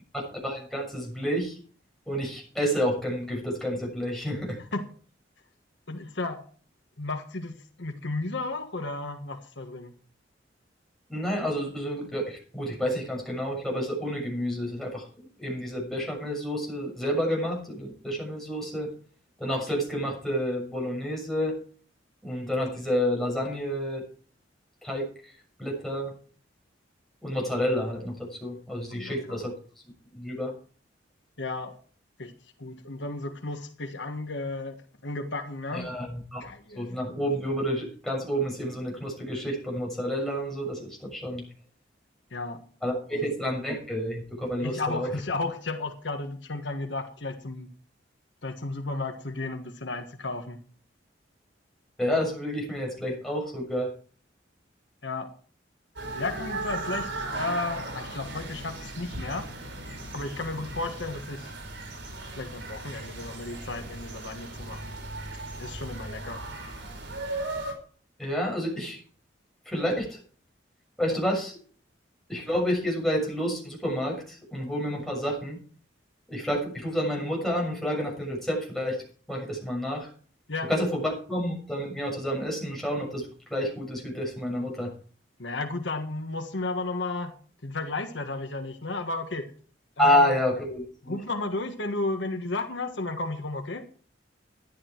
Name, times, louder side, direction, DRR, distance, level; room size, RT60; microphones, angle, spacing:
voice 1, 0.1-1.6 2.1-4.6 11.1-18.9 19.4-21.5 22.2-24.0 24.8-25.1 25.6-26.1 27.2-29.5 30.1-30.5 35.7-36.5 36.7-41.4 42.8-45.1 52.0-53.9 68.2-69.0 69.6-70.2 71.0-71.6 72.3-75.6 76.3-79.0 79.3-80.1 80.7-84.9 90.0-91.2, equal, ahead, -2 dB, 6.7 m, -29 dB
voice 2, 5.9-6.5 7.0-9.9 28.9-29.4 31.4-31.8 32.2-32.3 32.6-34.8 35.0-35.9 36.4-37.0 42.3-42.6 43.1-43.3 44.6-47.7 48.4-50.6 55.0-55.3 56.1-59.5 60.1-61.5 62.3-64.9 65.6-66.4 80.5-80.7 85.4-87.3 87.6-89.5 90.0-90.3 91.1-93.9, left 2 dB, 75° left, 6 dB, 1.5 m, -33 dB
sound 1, 56.0-67.7, right 2 dB, 85° right, 5.0 m, -37 dB
13.0 x 11.0 x 4.6 m, 0.42 s
head